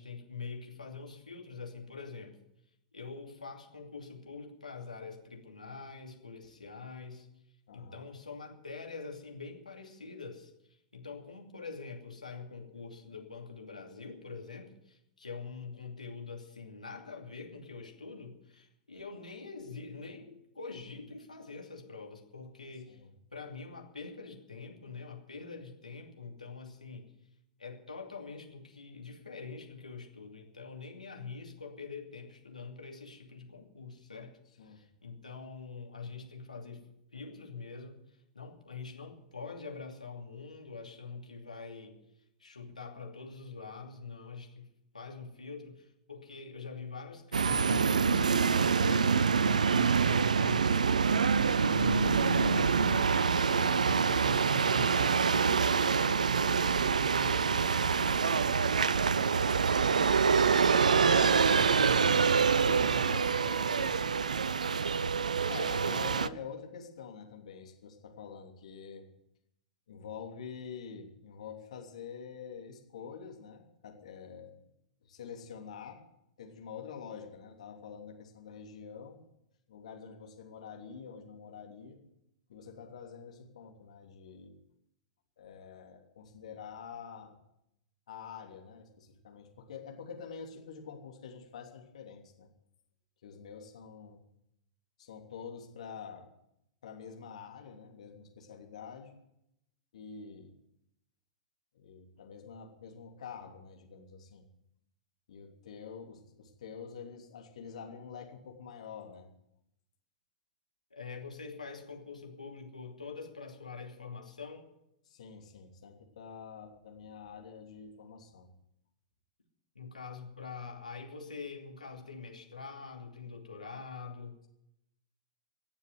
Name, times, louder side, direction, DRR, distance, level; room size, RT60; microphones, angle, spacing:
voice 1, 0.0-2.4 2.9-7.3 7.7-10.5 10.9-23.0 23.3-27.1 27.6-38.0 38.3-42.0 42.4-44.7 44.9-51.2 51.6-58.6 110.9-114.7 119.7-124.4, left 4 dB, 80° left, 2 dB, 2.7 m, -45 dB
voice 2, 7.7-8.1 22.9-23.1 34.6-34.8 58.8-59.3 60.9-64.4 65.5-69.1 69.9-74.6 75.0-76.0 76.4-79.2 79.7-82.0 82.5-84.6 85.4-87.4 88.1-92.5 93.2-94.2 95.0-96.3 96.8-99.1 99.9-100.6 101.7-104.4 105.3-109.3 115.1-118.5, left 6 dB, 60° left, 2 dB, 3.1 m, -47 dB
sound 1, 47.3-66.3, right 5 dB, 75° right, 0.5 m, -26 dB
18.5 x 7.3 x 9.6 m, 0.82 s
figure-of-eight pair, 100°, 4 cm